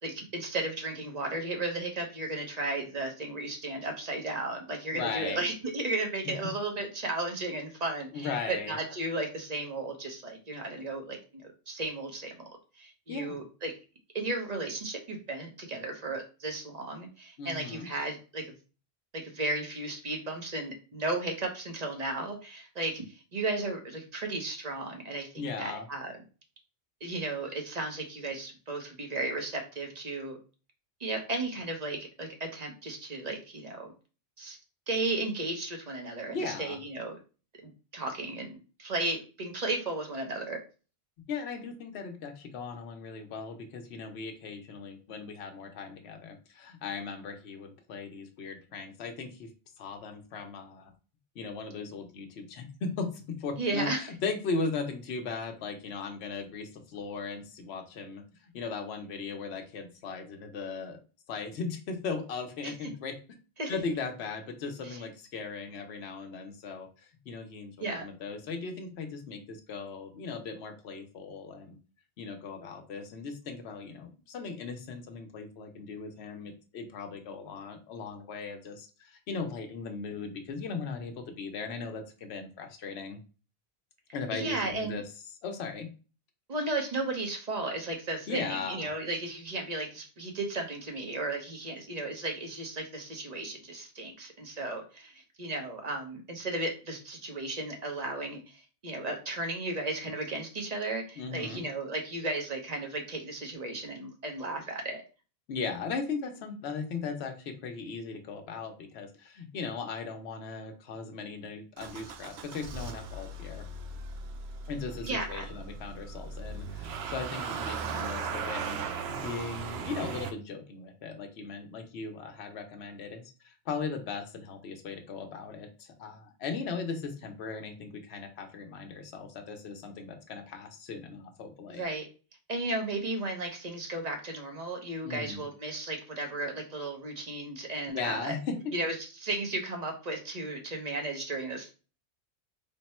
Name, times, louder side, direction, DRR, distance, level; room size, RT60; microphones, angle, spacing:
voice 1, 0.0-12.5 12.8-13.7 14.1-18.5 19.1-26.2 27.0-30.4 31.0-33.9 34.4-34.6 34.9-37.2 37.6-40.6 53.6-54.1 62.6-62.7 63.6-63.7 64.8-65.0 67.8-68.0 84.3-85.0 86.5-105.0 115.0-115.4 131.7-132.1 132.5-138.3 138.7-141.7, right 2 dB, 40° right, 3 dB, 0.9 m, -34 dB
voice 2, 4.9-5.4 6.4-6.5 8.1-8.8 13.1-13.4 17.4-17.9 25.4-25.8 36.3-36.8 41.3-49.5 49.8-50.9 51.3-61.0 61.3-63.2 63.7-71.8 72.2-83.2 84.1-85.1 85.4-85.9 88.3-88.9 101.2-101.6 105.5-113.6 114.7-131.9 135.0-135.4 137.9-138.6, left 4 dB, 70° left, 4 dB, 1.0 m, -38 dB
Motor vehicle (road) / Engine starting, 111.8-120.3, right 5 dB, 70° right, 0.8 m, -38 dB
3.5 x 2.1 x 4.1 m, 0.34 s
omnidirectional pair, 1.1 m